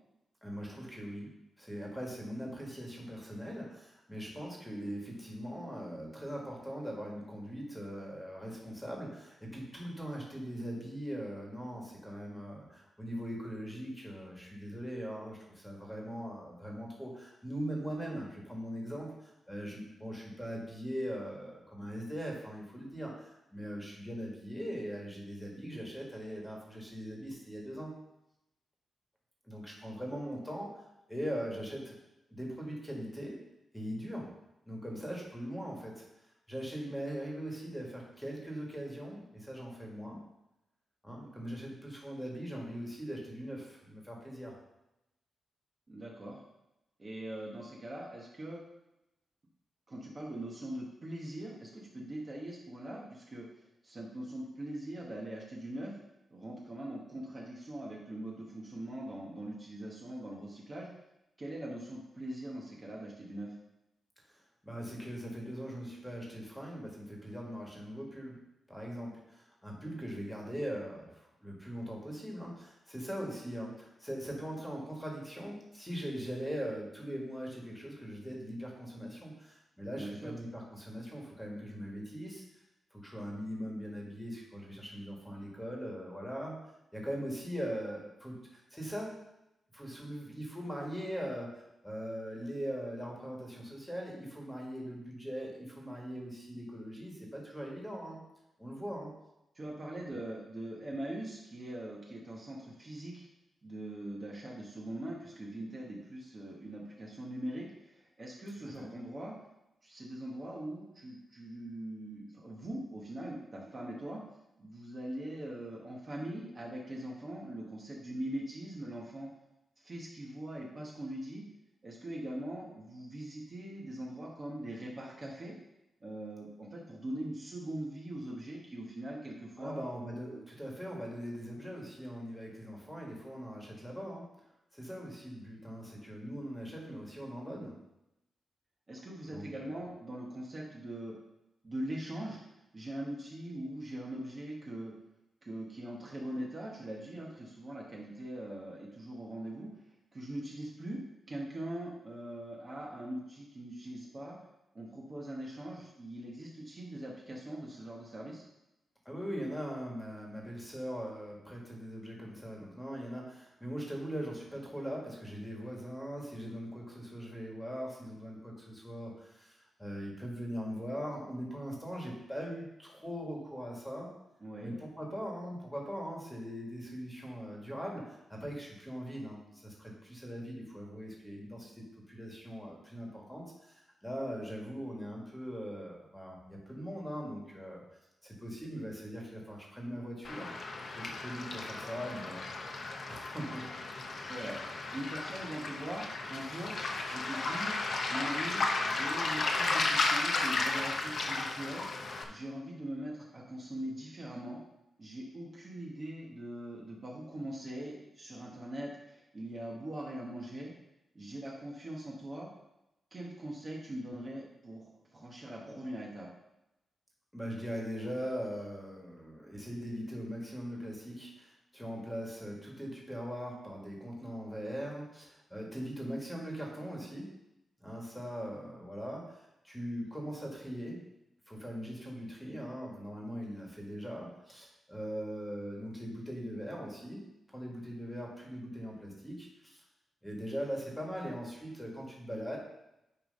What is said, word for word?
Euh, moi, je trouve que oui. C'est, après, c'est mon appréciation personnelle, mais je pense qu'il est effectivement euh, très important d'avoir une conduite euh, responsable. Et puis, tout le temps acheter des habits, euh, non, c'est quand même, euh, au niveau écologique, euh, je suis désolé, hein, je trouve ça vraiment, euh, vraiment trop. Nous, même moi-même, je vais prendre mon exemple, euh, je, bon, je suis pas habillé euh, comme un S D F, hein, il faut le dire, mais euh, je suis bien habillé et euh, j'ai des habits que j'achète. Allez, la dernière fois que j'ai acheté des habits, c'était il y a deux ans. Donc je prends vraiment mon temps et euh, j'achète des produits de qualité et ils durent. Donc comme ça, je peux loin en fait. J'achète, il m'est arrivé aussi de faire quelques occasions et ça, j'en fais moins. Hein. Comme j'achète peu souvent d'habits, j'ai envie aussi d'acheter du neuf, de me faire plaisir. D'accord. Et euh, dans ces cas-là, est-ce que quand tu parles de notion de plaisir, est-ce que tu peux détailler ce point-là, puisque cette notion de plaisir d'aller acheter du neuf rentre quand même en contradiction avec le mode de fonctionnement dans, dans l'utilisation, dans le recyclage. Quelle est la notion de plaisir dans ces cas-là d'acheter du neuf? Bah, c'est que ça fait deux ans que je ne me suis pas acheté de fringues, bah, ça me fait plaisir de me racheter un nouveau pull, par exemple. Un pull que je vais garder euh, le plus longtemps possible, hein. C'est ça aussi, hein. Ça, ça peut entrer en contradiction si j'ai- j'allais euh, tous les mois acheter quelque chose que je faisais de l'hyperconsommation. Mais là, je Bien ne fais pas sûr. de l'hyperconsommation, il faut quand même que je me vêtisse, il faut que je sois un minimum bien habillé, parce que quand je vais chercher mes enfants à l'école, euh, voilà. Il y a quand même aussi, euh, faut- c'est ça, il faut, soulever- il faut marier euh, euh, les, euh, la représentation sociale, il faut marier le budget, il faut marier aussi l'écologie, c'est pas toujours évident, hein. On le voit, hein. Tu as parlé de, de Emmaüs, qui est, euh, qui est un centre physique de- d'achat de seconde main, puisque Vinted est plus euh, une application numérique. Est-ce que ce Tout à genre fait. d'endroit, c'est des endroits où tu, tu- enfin, vous, au final, ta femme et toi, vous allez euh, en famille avec les enfants, le concept du mimétisme, l'enfant fait ce qu'il voit et pas ce qu'on lui dit. Est-ce que également vous visitez des endroits comme des répars cafés, euh, en fait, pour donner une seconde vie aux objets qui, au final, Ah quelquefois, bah on va don- tout à fait, on va donner des objets aussi, hein. On y va avec les enfants et des fois on en rachète là-bas, hein. C'est ça aussi le but, hein, c'est que nous on en achète mais aussi on en donne. est-ce que vous êtes Donc également dans le concept de, de l'échange? J'ai un outil ou j'ai un objet que, que- qui est en très bon état, tu l'as dit, hein, très souvent la qualité euh, est toujours au rendez-vous, que je n'utilise plus, quelqu'un euh, a un outil qu'il n'utilise pas, on propose un échange, il existe-t-il des applications de ce genre de service? ah oui, oui, il y en a, hein. Ma, ma belle-sœur euh, prête des objets comme ça. Donc non, il y en a. Mais moi, je t'avoue, là, j'en suis pas trop là parce que j'ai des voisins. Si j'ai besoin de quoi que ce soit, je vais les voir. S'ils ont besoin de quoi que ce soit, euh, ils peuvent venir me voir. On est pour l'instant, j'ai pas eu trop recours à ça. Mais Oui. pourquoi pas, hein, pourquoi pas, hein, c'est des, des solutions euh, durables. Après que je suis plus en ville, hein, ça se prête plus à la ville, il faut avouer, parce qu'il y a une densité de population euh, plus importante. Là, euh, j'avoue, on est un peu, euh, voilà, il y a peu de monde, hein, donc euh, c'est possible, bah, ça veut dire qu'il va falloir que je prenne ma voiture. Je suis connu pour faire ça, mais Voilà. Une personne vient te voir un jour et te dit, Marie, j'ai une prise de conscience, une révélation spirituelle, j'ai envie de me mettre à consommer différemment, j'ai aucune idée de, de par où commencer. Sur Internet, il y a à boire et à manger, j'ai la confiance en toi. Quel conseil tu me donnerais pour franchir la première étape? bah, je dirais déjà, euh, essaye d'éviter au maximum le plastique. Tu remplaces euh, tous tes tupperwares par des contenants en verre. Euh, t'évites au maximum le carton aussi. Hein, ça, euh, voilà. Tu commences à trier. Il faut faire une gestion du tri, hein. Normalement, il l'a fait déjà. Euh, donc les bouteilles de verre aussi. Prends des bouteilles de verre, plus des bouteilles en plastique. Et déjà, là, c'est pas mal. Et ensuite, quand tu te balades,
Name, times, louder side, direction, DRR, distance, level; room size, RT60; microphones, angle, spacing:
voice 1, 0.4-1.3 1.6-27.9 29.4-30.7 31.1-31.9 32.3-33.4 33.7-34.3 34.6-36.0 36.5-40.2 41.0-44.6 64.6-82.4 82.9-86.6 86.9-89.1 89.7-98.2 98.6-99.1 108.8-108.9 129.6-134.2 134.7-137.8 139.3-139.8 159.1-174.1 174.6-190.5 190.9-192.4 193.1-193.7 217.3-227.3 227.8-231.0 231.5-237.2 237.5-239.8 240.2-242.6, equal, 5° left, -2 dB, 2.0 m, -41 dB
voice 2, 45.9-46.4 47.0-48.6 49.9-53.5 53.8-56.0 56.3-60.9 61.4-63.5 79.9-80.3 99.5-103.3 103.6-109.3 109.8-114.2 114.6-119.3 119.8-121.4 121.8-125.5 126.0-129.8 138.9-141.1 141.6-142.4 142.7-144.9 145.4-149.7 150.1-151.0 151.3-154.4 154.7-158.4 174.4-174.7 194.2-196.8 197.1-197.7 198.1-204.6 205.0-210.7 211.1-212.5 213.1-216.3, right 1 dB, 30° right, -3 dB, 1.4 m, -42 dB
Waves surf, 190.2-202.2, left 3 dB, 55° left, 0.9 m, -34 dB
9.9 x 3.5 x 5.4 m, 0.90 s
cardioid pair, 110°, 0 cm